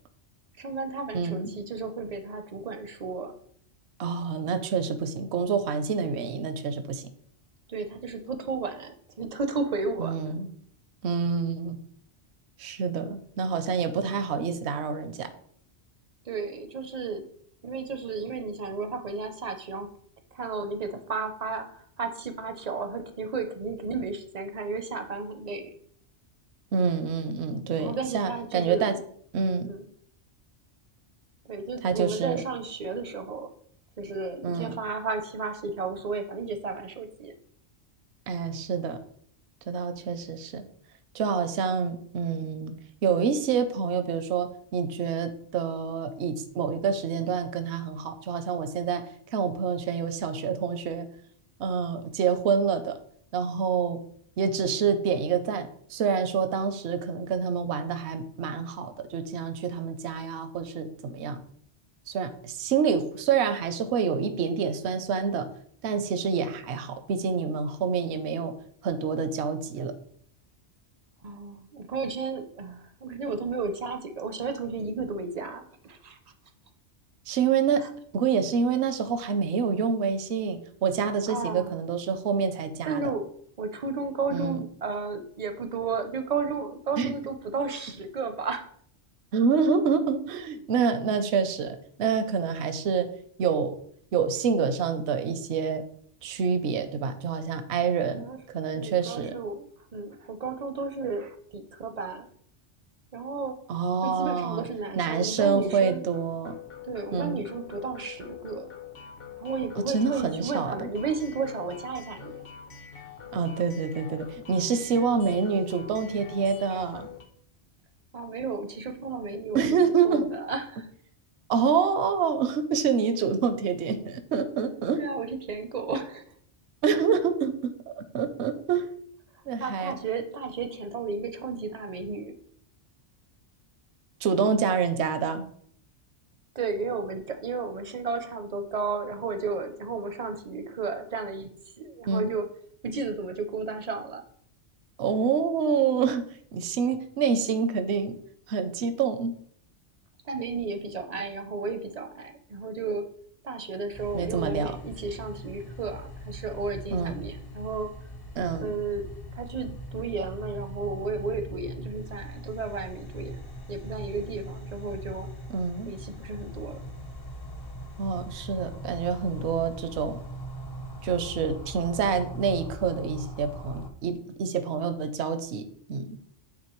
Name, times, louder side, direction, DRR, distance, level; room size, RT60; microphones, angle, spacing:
voice 1, 0.6-3.3 7.7-10.1 16.2-17.3 17.6-19.9 20.3-25.7 27.8-29.0 29.7-29.9 31.5-33.5 34.0-37.3 71.2-76.2 77.8-77.9 81.3-81.8 82.8-83.2 83.6-88.6 97.7-97.8 98.2-98.4 98.7-99.7 99.9-102.3 103.1-103.6 104.0-106.1 106.8-108.7 109.4-112.4 118.1-120.9 125.0-126.2 129.6-132.3 136.6-141.5 141.8-142.4 142.8-144.2 150.2-153.1 153.4-157.9 158.6-159.0 159.3-163.4 163.7-165.3 165.9-166.8, right 4 dB, 50° right, 8 dB, 0.5 m, -33 dB
voice 2, 1.1-1.6 4.0-7.1 10.0-10.5 11.0-11.8 12.6-15.3 26.7-29.0 29.3-29.7 31.8-32.4 34.4-34.7 38.3-39.0 39.7-40.6 41.1-42.8 43.0-49.1 49.3-51.1 51.6-53.0 53.3-54.0 54.4-61.4 62.1-65.5 65.8-68.5 68.8-69.9 77.3-77.8 78.1-83.0 84.3-84.6 87.0-87.1 89.3-93.1 93.4-93.8 94.1-95.8 96.2-98.2 98.5-99.3 103.7-104.7 105.0-106.6 107.1-107.4 109.9-110.9 113.3-117.1 119.5-120.3 121.5-125.1 126.8-128.9 129.5-130.0 134.2-135.4 142.1-142.3 145.0-146.2 146.5-148.1 148.5-149.3 154.1-154.8 156.9-157.1 158.4-158.7 165.5-165.9 168.0-170.2 171.0-175.6 175.9-176.1, right 6 dB, 75° right, 9 dB, 0.8 m, -27 dB
sound 1, 106.1-117.2, left 7 dB, 55° left, 1.0 m, -45 dB
sound 2, 153.9-173.9, equal, 40° left, 0.3 m, -40 dB
8.9 x 3.5 x 3.0 m, 0.62 s
omnidirectional pair, 1.2 m